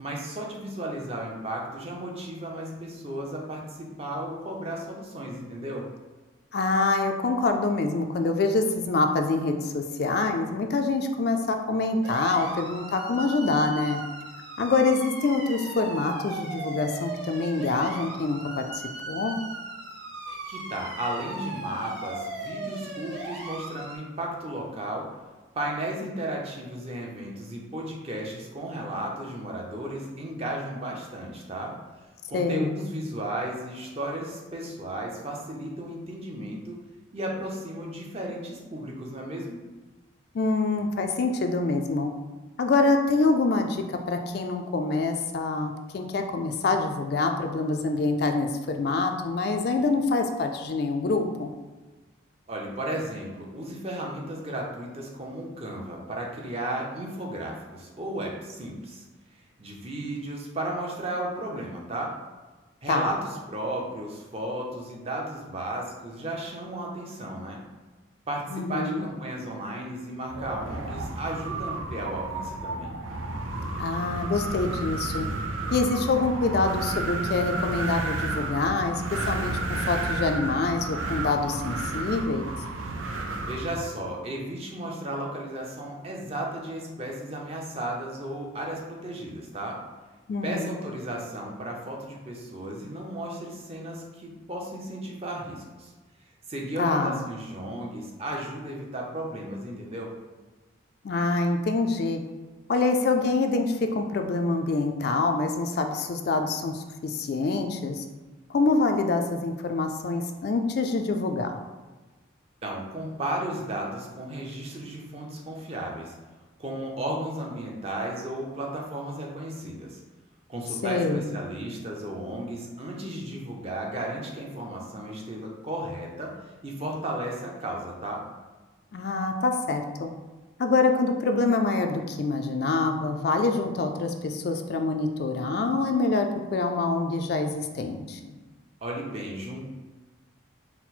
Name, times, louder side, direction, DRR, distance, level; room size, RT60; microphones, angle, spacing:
voice 1, 0.0-5.9 20.3-25.1 25.5-31.8 32.3-36.8 37.1-39.6 52.5-59.0 59.6-62.1 62.8-67.6 68.3-72.9 83.5-89.8 90.4-95.9 96.5-100.1 112.6-116.1 116.6-120.0 120.5-128.2 138.8-139.6, right 1 dB, 30° right, -1 dB, 0.6 m, -34 dB
voice 2, 6.5-14.0 14.6-19.4 32.3-32.8 40.3-42.1 42.6-51.5 62.9-63.1 68.5-69.1 73.8-75.3 75.7-79.5 79.9-82.5 90.3-90.7 96.8-97.2 101.0-102.2 102.7-108.0 108.5-111.6 120.8-121.3 128.9-130.1 130.6-138.3, left 3 dB, 55° left, 5 dB, 0.3 m, -26 dB
sound 1, 12.0-24.0, right 2 dB, 60° right, 0.9 m, -37 dB
Wind, 70.3-83.9, right 2 dB, 90° right, 0.5 m, -32 dB
4.3 x 2.0 x 4.0 m, 1.2 s
head